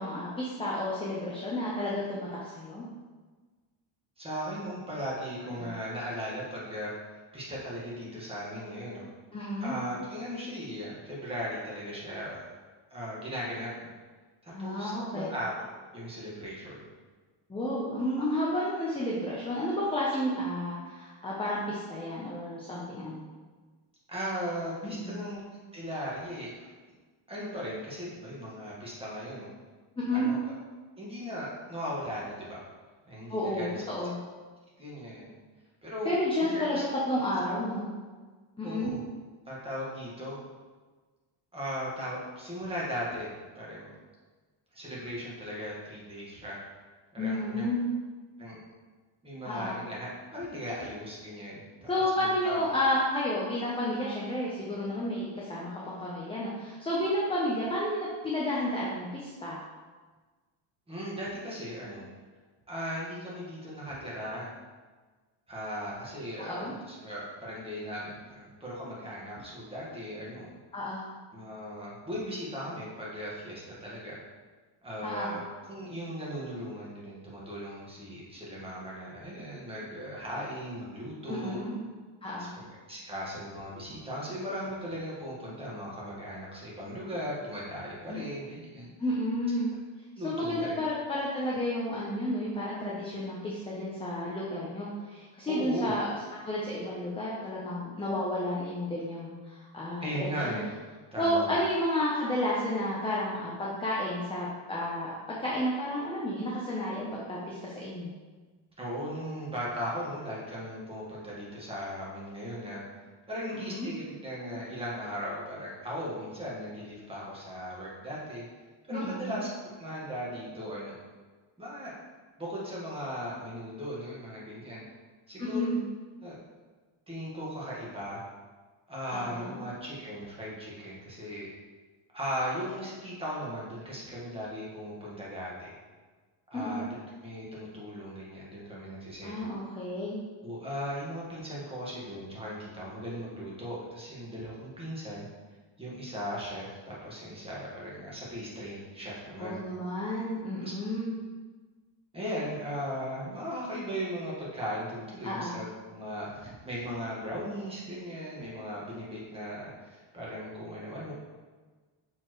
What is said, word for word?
Bang ah, pista o selebrasyon na talagang tumatak sa'yo? Sa'kin 'no, palagi kong, Mm. ah, naalala 'pag, ah, pista talaga dito sa'min ngayon 'no. Mm. Ah, tuwing ano siya, eh, ah, February talaga siya, ah, ginaganap 'no. Tapos Ah, tatlong okey. araw yung celebration. Wow, ang ang haba naman ng selebrasyon. Ano bang klaseng, ah, ah, parang pista 'yan or something ano? Ah, pista Mm. ng Candelaria, eh. Ano pa rin kasi 'di ba yung mga pista ngayon 'no, Mm. ano parang hindi na nawawala na 'di ba? Na hindi na Oo, gano'n totoo. siniselebrate, ganyan. Pero Pero diyan talaga regardless kung tatlong anong araw 'no? Mm. oo, ah, tawag dito, ah, tawa simula dati parang celebration talaga three days siya. Parang alam mo Mm. ng may mga Oo. yung lahat parang nag-aayos ganyan. Tapos So, paano niyo, magpa ah, kayo bilang pamilya siyempre siguro naman may kasama ka pang pamilya 'no? So, bilang pamilya paano niyo na pinaghahandaan yung pista? hmm, dati kasi ano, ah, hindi kami dito nakatira, ah, kasi, ah, Oo? dito sa barangay namin parang puro kamag-anak. So, dati ano, Oo. ah, bumibisita kami 'pag, ah, fiesta talaga. Oo. Ah, yung yung nanunulungan gano'n, tumutulong si sila mama na ayan mag, ah, hain, magluto, Mm. ta's Oo. mag-aasikaso ng mga bisita kasi marami talagang pumupunta mga kamag-anak sa ibang lugar, dumadayo pa Hmm. rin ganyan. Mm. So Luto na maganda rin. para pala talaga yung ano niyo 'no, yung parang tradisyon ng pista diyan sa lugar niyo. Kasi dun Oo, sa sa katulad sa ibang lugar talagang nawawala na yung ganyang, ah, ayun nga tradisyon. 'no, tama So, ano ka. yung mga kadalasan na parang, ah, pagkain sa, ah, pagkain na parang alam mo yun, yung nakasanayan pagka-pista sa inyo? Oo, nung bata ako 'no, lagi kaming pumupunta dito sa amin ngayon na parang Mm. nag-i-stay kami ng, ah, ilang araw. Parang ako minsan nagli-leave pa ako sa work dati. Pero Mm. kadalasan yung mga handa dito ano, mga bukod sa mga menudo 'no, yung mga ganyan. Siguro, Mm. ah, tingin ko kakaiba, ah, Oo. yung mga chicken, fried chicken kasi, ah, yung sa tita ko naman dun kasi kami lagi pumupunta dati. Ah, Mm. dun kami tumutulong ganyan, dun kami Ah, nagse-celebrate. okey. O, ah, yung mga pinsan ko kasi dun tsaka yung tita ko magaling magluto. Tas yung dalawa kong pinsan, yung isa chef tapos yung isa parang, ah, sa pastry chef Wow naman. naman, Tas mm. ayan, ah, mga kakaiba yung mga pagkain dito, eh, Oo. masarap yung mga may mga brownies ganyan, may mga bine-bake na parang kung ano-ano.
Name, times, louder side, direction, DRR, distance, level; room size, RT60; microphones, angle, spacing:
voice 1, 0.0-2.8 5.6-5.7 9.3-9.7 14.5-15.3 17.5-23.3 24.8-25.2 30.0-30.3 33.3-34.2 36.0-37.9 38.6-38.9 47.2-47.9 49.5-49.8 51.9-59.6 66.4-66.7 70.7-71.1 75.0-75.4 81.3-81.8 82.2-82.5 88.1-88.2 89.0-89.7 90.2-96.1 96.4-100.5 101.2-108.1 113.5-113.9 118.9-119.4 125.4-125.8 129.1-129.6 136.5-136.8 139.2-140.2 149.4-151.2 155.2-155.6, left 1 dB, 10° left, -6 dB, 0.7 m, -31 dB
voice 2, 4.2-6.9 7.3-9.1 9.6-12.4 12.9-13.9 14.4-15.5 15.9-16.8 24.1-25.4 25.7-26.5 27.3-29.5 30.1-30.4 31.0-32.6 33.1-33.8 34.8-35.3 35.8-36.1 36.5-36.8 38.6-39.0 39.4-40.4 41.5-43.3 43.5-43.9 44.7-46.6 47.1-47.7 48.4-48.6 49.2-51.9 52.2-52.6 60.9-62.1 62.7-64.5 65.5-70.5 71.3-74.2 74.8-81.6 82.5-88.9 90.2-90.8 95.5-95.9 100.0-100.7 101.1-101.5 108.8-112.8 113.3-118.4 118.9-119.5 119.8-121.0 121.6-121.9 122.4-124.8 125.3-125.7 126.2-126.4 127.1-128.2 128.9-131.5 132.1-135.8 136.5-136.8 137.2-139.5 140.4-145.2 145.8-149.6 150.6-150.7 152.1-161.1, equal, 10° right, -6 dB, 1.6 m, -37 dB
6.9 x 4.5 x 3.1 m, 1.4 s
cardioid pair, 150°, 47 cm